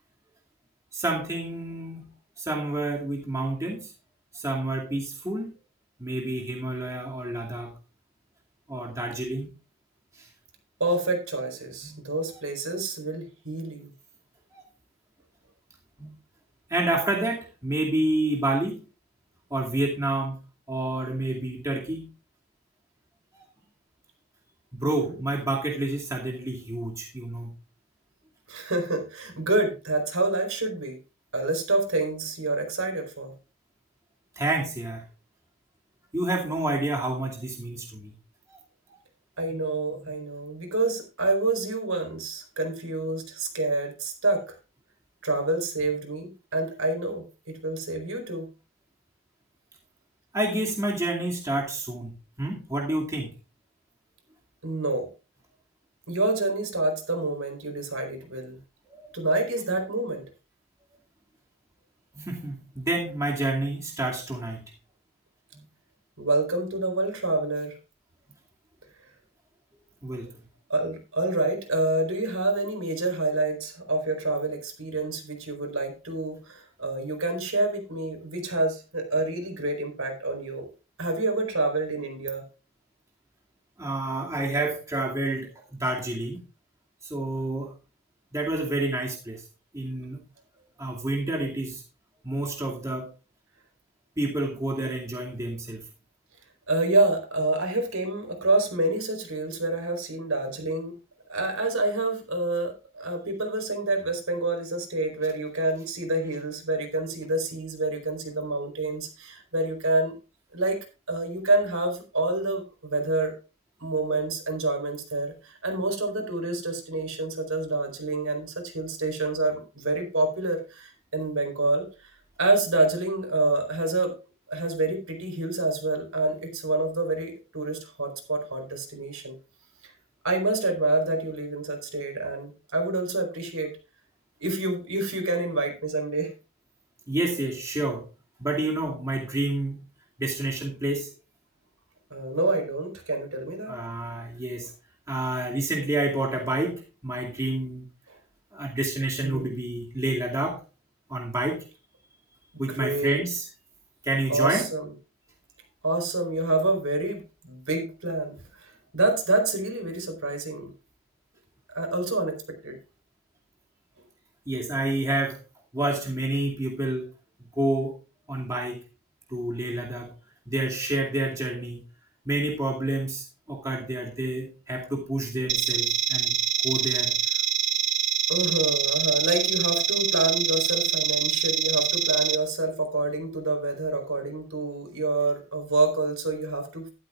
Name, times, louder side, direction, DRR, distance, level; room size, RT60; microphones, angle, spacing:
voice 1, 0.9-2.1 2.4-3.9 4.3-5.5 6.0-7.7 8.7-9.5 10.1-10.3 11.8-12.0 14.5-14.6 16.0-16.1 16.7-18.8 19.5-20.4 20.7-22.1 23.3-23.4 24.7-27.5 34.4-35.0 36.1-38.1 38.5-38.6 39.5-39.6 40.0-40.1 50.3-52.1 52.4-53.3 62.1-64.6 65.5-65.6 70.0-70.3 83.8-86.4 87.1-87.7 88.3-89.4 89.7-90.2 90.8-91.8 92.2-93.1 94.2-95.8 137.1-138.0 138.4-139.8 140.2-141.1 143.7-144.7 145.1-147.9 148.5-150.6 151.1-151.6 152.6-153.5 154.0-154.7 164.5-165.4 165.7-167.1 167.5-167.9 168.3-168.8 169.3-170.1 170.5-171.8 172.2-176.3 176.6-177.1, right 1 dB, 15° right, -2 dB, 2.4 m, -29 dB
voice 2, 10.8-13.9 24.8-25.2 28.5-31.0 31.3-33.3 39.4-44.5 45.2-48.5 54.6-55.1 56.1-58.6 59.1-60.2 66.2-67.8 70.7-80.7 81.0-82.4 96.7-100.9 101.3-110.1 110.5-110.8 111.1-113.3 113.8-124.1 124.5-129.4 129.8-129.9 130.2-133.7 134.4-136.3 142.1-143.8 148.1-148.2 149.2-149.5 152.5-153.2 154.3-154.9 155.8-160.7 161.7-162.8 178.3-186.9, right 2 dB, 70° right, 4 dB, 4.5 m, -27 dB
sound 1, 175.5-182.4, right 10 dB, 35° right, 0.7 m, -25 dB
13.5 x 12.5 x 2.5 m, 0.31 s
head